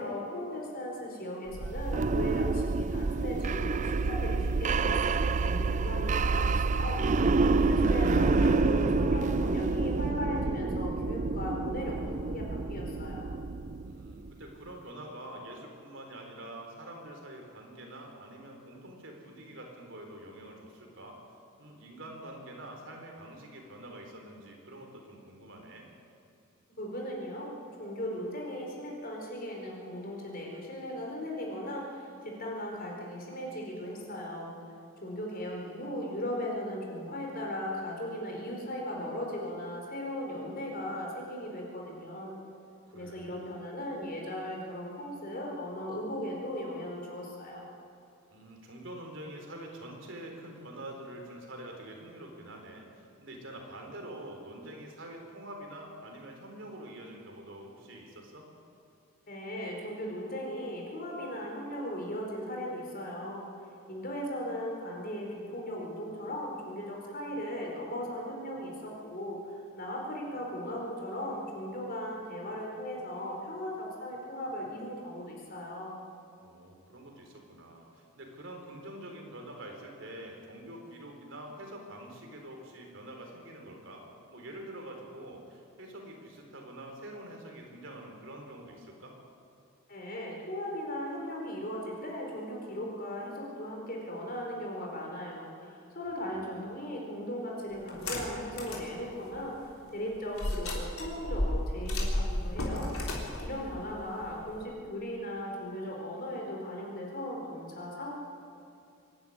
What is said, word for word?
포크스타스 지역에서는 올해 아침이 단순해 지금 시작을 운영이 활발해지면서 교육과 문해력도 크게 바뀌었어요. 근데 그런 변화가 예술뿐만이 아니라 사람들 사이의 관계나 아니면 공동체 분위기 같은 거에도 영향을 줬을까? 음, 인간관계나 삶의 방식의 변화가 있었는지 그런 것도 좀 궁금하네. 그 부분은요, 종교 논쟁이 심했던 시기에는 공동체 내부 신뢰가 흔들리거나 집단 간 갈등이 심해지기도 했어요. 종교 개혁 이후 유럽에서는 종파에 따라 가족이나 이웃 사이가 멀어지거나 새로운 연대가 생기기도 했거든요. 그래서 그래. 이런 변화는 예절, 결혼 풍습, 언어 의혹에도 영향을 주었어요. 음, 종교 논쟁이 사회 전체에 큰 변화를 준 사례가 되게 흥미롭긴 하네. 근데 있잖아, 반대로 논쟁이 사회 통합이나 아니면 협력으로 이어진 경우도 혹시 있었어? 네, 종교 논쟁이 통합이나 협력으로 이어진 사례도 있어요. 인도에서는 간디의 비폭력 운동처럼 종교적 차이를 넘어선 협력이 있었고, 남아프리카 공화국처럼 종교 간 대화를 통해서 평화적 사회 통합을 이룬 경우도 있어요. 어, 그런 것도 있었구나. 근데 그런 긍정적인 변화가 있을 때 종교 기록이나 해석 방식에도 혹시 변화가 생기는 걸까? 뭐 예를 들어 가지고 해석이 비슷하거나 새로운 해석이 등장하는 그런 경우도 있을까? 네, 통합이나 협력이 이루어질 때 종교 기록과 해석도 함께 변화하는 경우가 많아요. 서로 다른 전통이 공동 가치를 강조하는 해석을 내놓거나 대립적 기록을 통합적으로 재해석하기도 해요. 이런 변화가 공식 교리나 종교적 언어에도 반영돼서 점차 상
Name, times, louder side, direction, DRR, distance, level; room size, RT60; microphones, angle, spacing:
voice 1, 0.0-7.0 7.5-13.3 26.8-34.5 35.0-42.4 42.9-47.6 59.3-63.5 63.9-69.4 69.7-76.0 89.9-99.5 99.9-102.9 103.4-108.1, equal, 45° left, -1 dB, 4.6 m, -37 dB
sound 1, 1.5-14.3, right 3 dB, 35° right, 0.4 m, -28 dB
voice 2, 13.8-25.9 42.8-43.5 48.3-58.5 76.4-84.0 84.3-89.1 96.0-96.7, right 1 dB, 60° right, 2 dB, 4.0 m, -46 dB
sound 2, 97.9-98.9 99.3-99.4 100.3-104.6, left 1 dB, 80° left, 3.6 m, -33 dB
24.5 x 11.0 x 9.8 m, 2.6 s
head